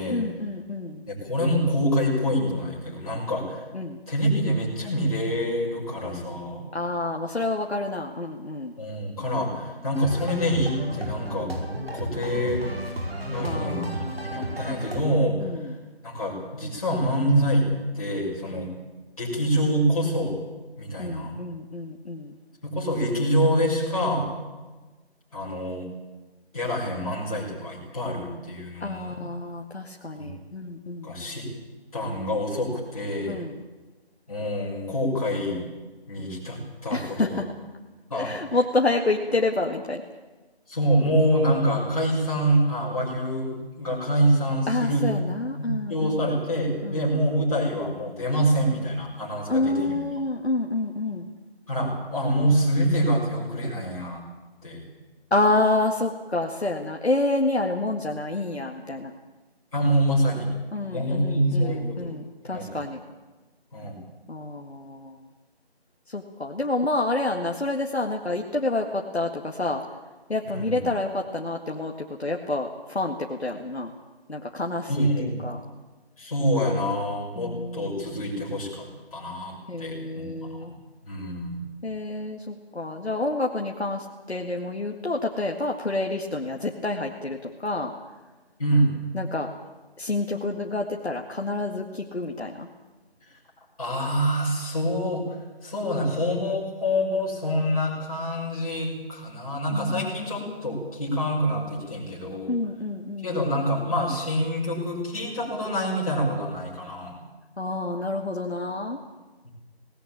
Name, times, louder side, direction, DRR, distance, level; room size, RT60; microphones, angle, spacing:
voice 1, 0.1-1.0 3.7-4.0 6.7-8.7 13.4-14.3 15.4-15.7 18.4-18.5 21.0-22.4 28.8-31.1 33.3-33.6 36.9-37.4 38.1-40.0 44.7-46.3 46.8-47.0 49.5-51.3 55.3-59.1 60.7-63.0 64.3-65.1 66.1-69.8 70.3-71.9 72.2-73.9 74.3-75.1 75.4-75.6 77.4-78.4 79.7-80.7 81.8-87.9 89.1-89.5 90.0-92.7 99.7-100.8 102.5-103.3 107.6-109.0, left 2 dB, 80° left, 2 dB, 2.0 m, -28 dB
voice 2, 1.0-3.6 4.1-6.6 8.8-11.5 11.9-12.7 13.3-13.9 14.2-15.4 15.6-15.7 16.0-17.7 17.9-18.7 19.2-20.4 20.8-21.4 22.6-24.3 25.3-25.9 26.5-29.2 30.2-30.3 31.0-31.5 31.9-33.4 34.3-35.6 36.1-37.4 38.1-38.3 40.7-45.1 45.6-50.0 51.7-54.2 54.6-54.8 59.7-60.5 60.8-62.1 62.4-62.8 63.7-64.0 70.4-70.9 74.9-75.4 76.2-80.7 81.0-81.6 88.6-88.9 93.8-95.3 95.6-102.5 103.2-107.2 109.4-109.5, equal, 35° left, -4 dB, 6.2 m, -26 dB
sound 1, 9.9-15.0, equal, 70° right, 5.5 m, -33 dB
18.5 x 18.0 x 8.8 m, 1.2 s
figure-of-eight pair, 170°, 32 cm